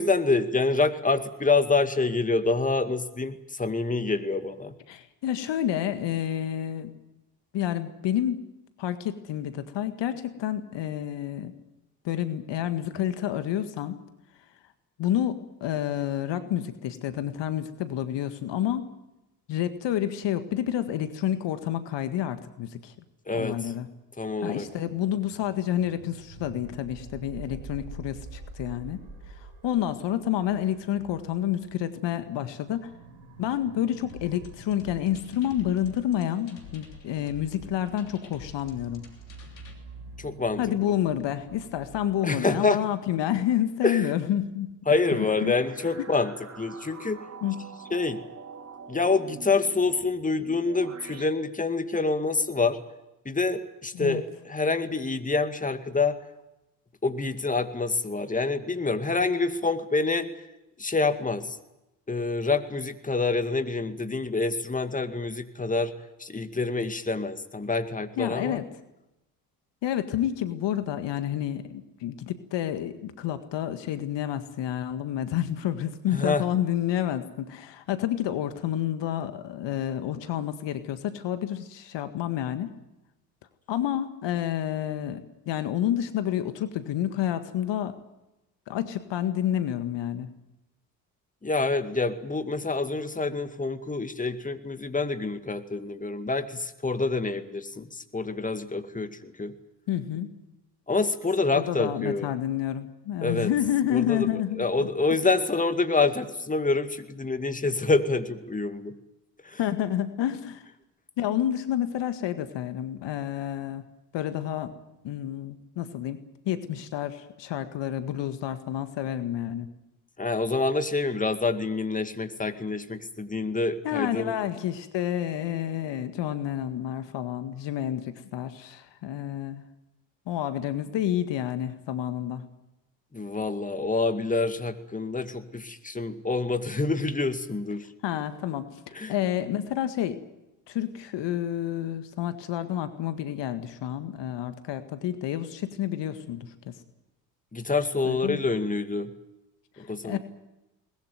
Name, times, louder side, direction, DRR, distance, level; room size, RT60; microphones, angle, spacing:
voice 1, 0.0-4.7 23.3-23.7 24.2-24.7 40.2-40.6 42.2-42.8 43.8-44.1 44.9-47.3 47.9-48.2 48.9-52.8 53.3-56.2 57.0-60.3 60.8-61.6 62.1-65.9 66.2-68.6 76.1-76.4 91.4-99.5 100.9-102.3 103.2-103.5 103.9-108.9 109.4-109.6 120.2-124.3 133.1-137.9 138.9-139.1 147.5-149.1 149.8-150.2, left 3 dB, 15° left, 9 dB, 2.2 m, -27 dB
voice 2, 4.9-6.9 7.5-8.4 8.8-11.5 12.0-14.0 15.0-18.9 19.5-22.9 23.3-23.9 24.4-29.0 29.6-32.9 33.4-39.1 40.6-44.7 45.1-45.5 46.0-46.1 47.4-47.6 53.9-54.2 68.2-68.7 69.8-82.7 83.7-85.2 85.5-87.9 88.7-90.3 99.9-100.3 101.5-104.9 109.6-110.6 111.2-113.8 114.1-114.7 115.0-116.2 116.5-119.7 123.8-129.6 130.3-132.5 138.0-140.2 140.7-146.8 148.0-148.4 150.0-150.2, left 11 dB, 60° left, 10 dB, 1.9 m, -29 dB
sound 1, 24.4-42.2, right 3 dB, 65° right, 5.2 m, -47 dB
sound 2, 34.1-39.7, left 5 dB, 85° left, 3.3 m, -48 dB
sound 3, 44.9-51.2, right 5 dB, 30° right, 2.5 m, -45 dB
22.0 x 20.5 x 9.4 m, 0.94 s
hypercardioid pair, 55°, 50 cm